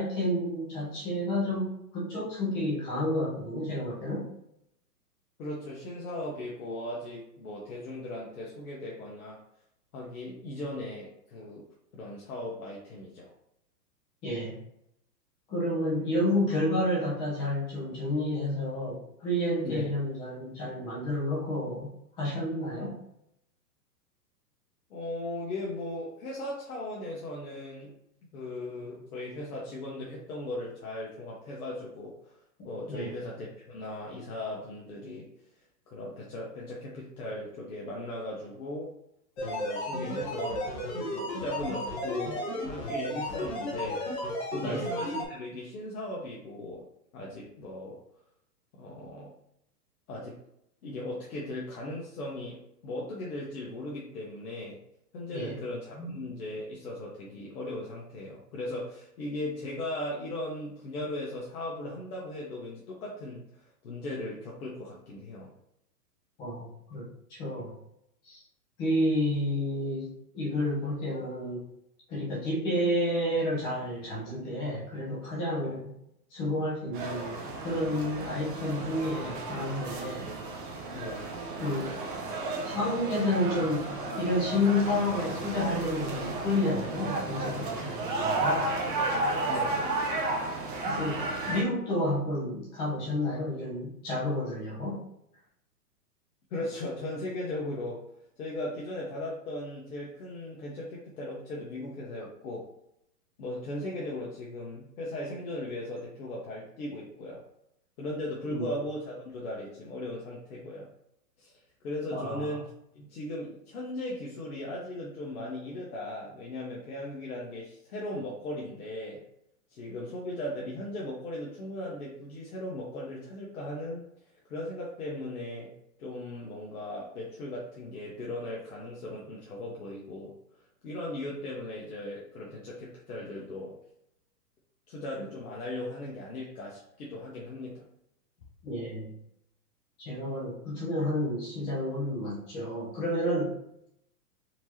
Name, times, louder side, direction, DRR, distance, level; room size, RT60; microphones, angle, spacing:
voice 1, 0.0-4.2 14.2-14.6 15.5-21.9 22.2-22.9 32.9-33.1 44.6-44.8 55.3-55.6 56.0-56.1 66.4-67.7 68.3-68.4 68.8-71.6 72.1-75.9 76.3-80.3 81.6-82.0 82.6-83.9 84.1-88.7 90.8-95.0 108.5-108.7 112.1-112.5 138.6-139.1 140.0-143.5, left 1 dB, 10° left, -6 dB, 0.6 m, -30 dB
voice 2, 5.4-9.4 9.9-11.6 11.9-13.3 19.6-19.9 24.9-27.9 28.3-32.3 32.6-35.3 35.9-38.9 39.4-40.7 41.1-44.0 44.5-46.8 47.1-48.0 48.7-49.3 50.1-50.4 50.8-54.8 55.1-65.5 75.6-75.8 80.9-81.3 89.5-89.8 96.5-98.0 98.4-102.7 103.4-107.4 108.0-110.9 111.4-111.6 111.8-112.7 112.9-119.2 119.7-124.0 124.4-125.7 126.0-130.3 130.8-133.8 134.9-137.8, left 1 dB, 60° left, -4 dB, 1.1 m, -38 dB
sound 1, 39.4-45.3, equal, 40° left, 1.1 m, -33 dB
sound 2, 76.9-91.6, right 2 dB, 35° right, 0.6 m, -33 dB
4.4 x 2.8 x 2.9 m, 0.77 s
hypercardioid pair, 150°, 49 cm